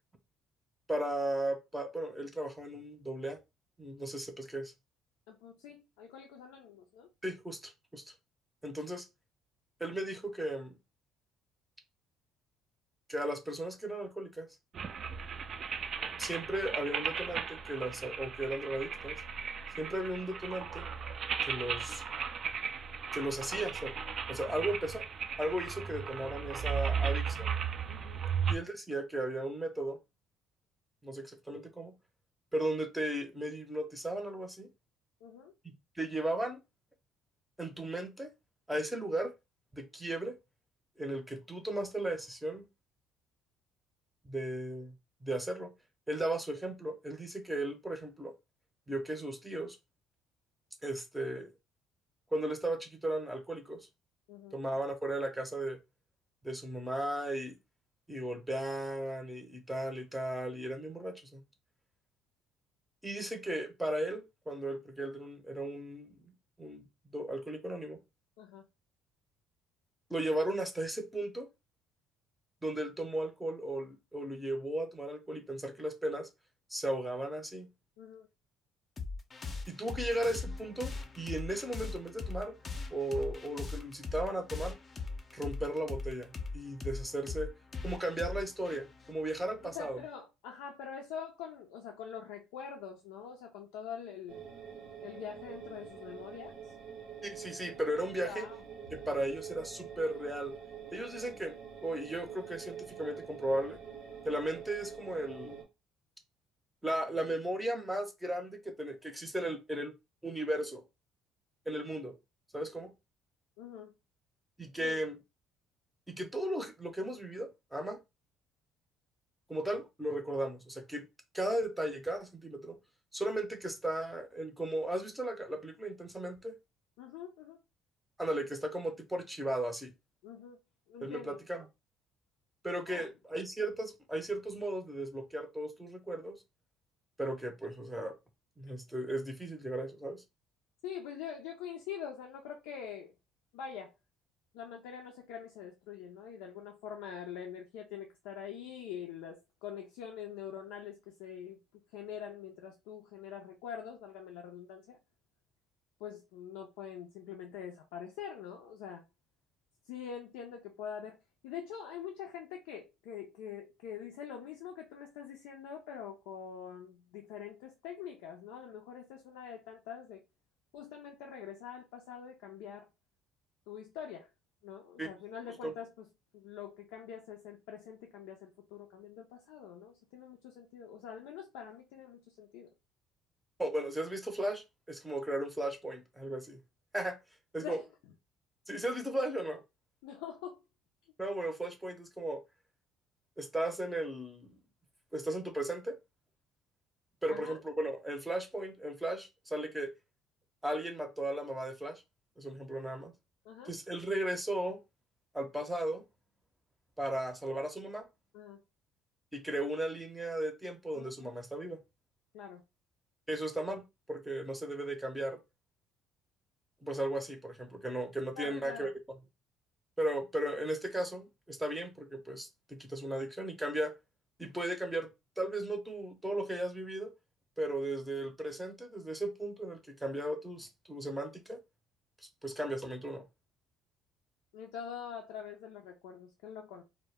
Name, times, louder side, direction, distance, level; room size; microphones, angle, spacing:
voice 1, 0.9-3.4 3.8-4.7 7.2-8.1 8.6-9.1 9.8-10.8 13.1-14.6 16.2-19.2 19.8-20.9 21.4-22.0 23.1-24.0 24.3-25.0 25.4-27.5 28.5-30.0 31.0-31.9 32.5-34.7 35.6-36.6 37.6-38.3 38.7-39.3 39.7-40.4 41.0-42.7 44.2-45.0 45.2-45.7 46.1-48.3 48.9-49.8 50.8-51.5 52.3-53.9 54.5-55.8 56.4-57.6 58.1-61.4 63.0-68.0 70.1-71.5 72.6-76.3 76.7-77.7 79.7-82.6 82.9-84.8 85.3-87.5 87.8-90.0 97.2-98.5 98.9-100.5 100.9-103.8 104.3-105.6 106.8-109.9 110.2-110.8 111.7-112.2 112.5-112.9 114.6-115.1 116.1-118.0 119.5-121.1 121.3-122.8 123.1-126.5 128.2-129.9 131.0-131.7 132.6-136.4 137.2-138.2 138.6-140.2 175.0-175.1 175.6-175.7 183.6-186.6 186.9-187.2 187.5-187.8 188.7-189.6 191.2-192.4 193.4-194.6 195.1-196.0 197.2-199.9 200.6-202.0 202.4-203.1 203.7-204.8 205.3-206.0 207.0-208.0 209.3-211.8 213.3-215.4 216.8-218.9 220.0-223.9 224.4-225.1 225.4-227.1 227.6-231.6 232.4-233.2, right 1 dB, 10° right, 0.7 m, -36 dB
voice 2, 5.3-7.1 27.9-28.2 35.2-35.5 54.3-54.6 68.4-68.6 78.0-78.3 89.6-94.4 95.0-96.7 98.2-98.6 113.6-113.9 114.8-115.0 127.0-127.6 130.2-130.6 130.9-131.4 132.9-133.1 140.8-143.1 143.5-143.9 144.5-151.6 151.9-155.0 156.0-159.0 159.9-161.2 161.4-170.2 170.7-172.9 173.7-174.3 174.6-176.1 176.3-182.7 187.6-187.9 190.0-190.6 197.3-197.6 203.4-203.7 208.3-208.6 210.9-211.3 212.3-212.6 218.3-218.9 234.5-236.8, left 8 dB, 85° left, 0.4 m, -45 dB
sound 1, 14.7-28.6, right 7 dB, 50° right, 0.3 m, -36 dB
sound 2, 79.0-90.0, left 4 dB, 35° left, 0.6 m, -41 dB
sound 3, 94.3-105.6, right 7 dB, 70° right, 1.0 m, -47 dB
2.1 x 2.0 x 3.5 m
supercardioid pair, 70°, 0 cm